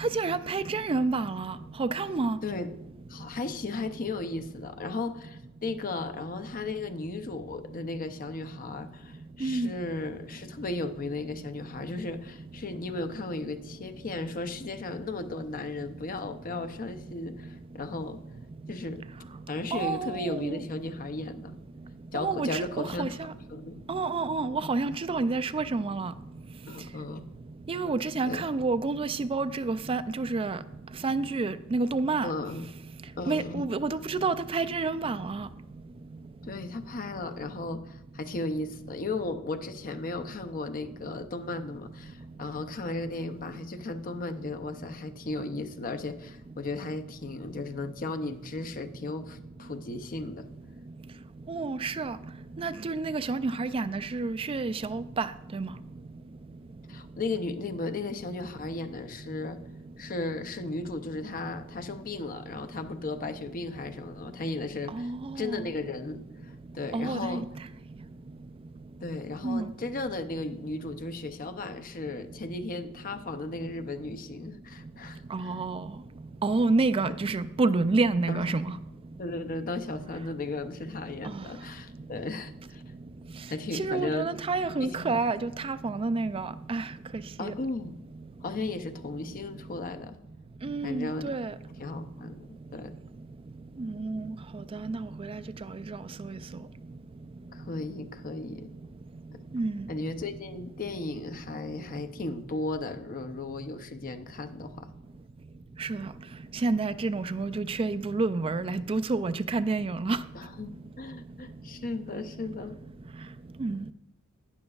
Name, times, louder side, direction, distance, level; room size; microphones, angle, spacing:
voice 1, 0.0-2.4 9.4-9.7 19.7-20.6 22.1-22.7 23.0-23.1 23.9-26.1 27.7-30.6 31.0-32.3 33.3-35.5 51.5-52.1 52.6-55.3 55.5-55.7 65.0-65.6 66.9-67.4 69.4-69.7 75.3-75.8 76.4-78.7 83.8-86.8 87.4-87.5 90.6-91.5 93.8-94.2 94.9-95.0 99.5-99.8 105.8-106.1 106.6-110.2 113.6-113.8, right 3 dB, 25° right, 0.3 m, -29 dB
voice 2, 3.1-18.2 18.7-19.0 19.5-21.5 22.1-23.9 26.7-27.2 28.3-28.4 32.2-32.7 33.2-33.6 36.4-50.5 56.9-59.6 60.0-67.4 69.0-75.5 77.0-77.1 78.3-78.5 79.2-82.8 83.5-84.3 84.8-85.3 87.4-88.0 88.4-90.2 90.8-91.3 91.8-92.9 97.5-98.7 99.9-104.9 110.3-112.8, left 3 dB, 40° left, 0.6 m, -35 dB
11.5 x 9.7 x 2.4 m
head